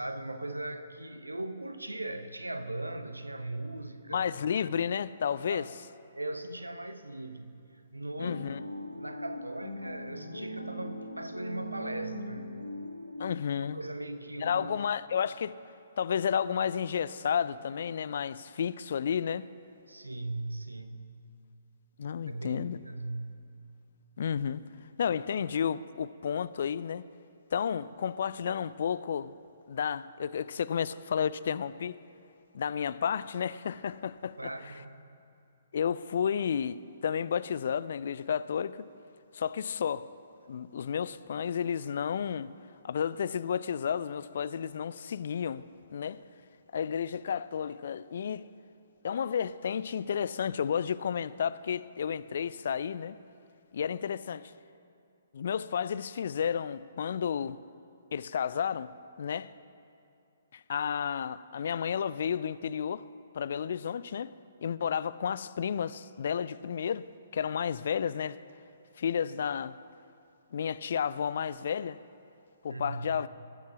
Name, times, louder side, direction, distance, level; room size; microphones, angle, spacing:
voice 1, 0.0-4.3 5.5-5.7 6.1-7.5 7.9-8.4 8.9-12.4 13.6-14.8 19.9-21.3 22.3-23.3 34.4-35.1 72.7-73.3, right 2 dB, 85° right, 0.9 m, -39 dB
voice 2, 4.1-5.7 8.2-8.6 13.2-13.8 14.4-15.5 16.0-19.5 22.0-22.8 24.2-24.6 25.0-27.1 27.5-29.3 29.7-32.0 32.5-34.5 35.7-38.9 39.3-40.1 40.5-42.5 42.8-45.6 45.9-46.2 46.7-48.4 49.0-53.2 53.7-54.5 55.3-57.6 58.1-58.9 59.2-59.5 60.5-63.0 63.3-64.3 64.6-67.0 67.3-68.4 69.0-69.8 70.5-72.0 72.6-73.3, left 7 dB, 55° left, 0.4 m, -32 dB
sound 1, 8.2-13.4, equal, 85° left, 1.0 m, -40 dB
19.5 x 7.2 x 5.8 m
figure-of-eight pair, 125°, 0 cm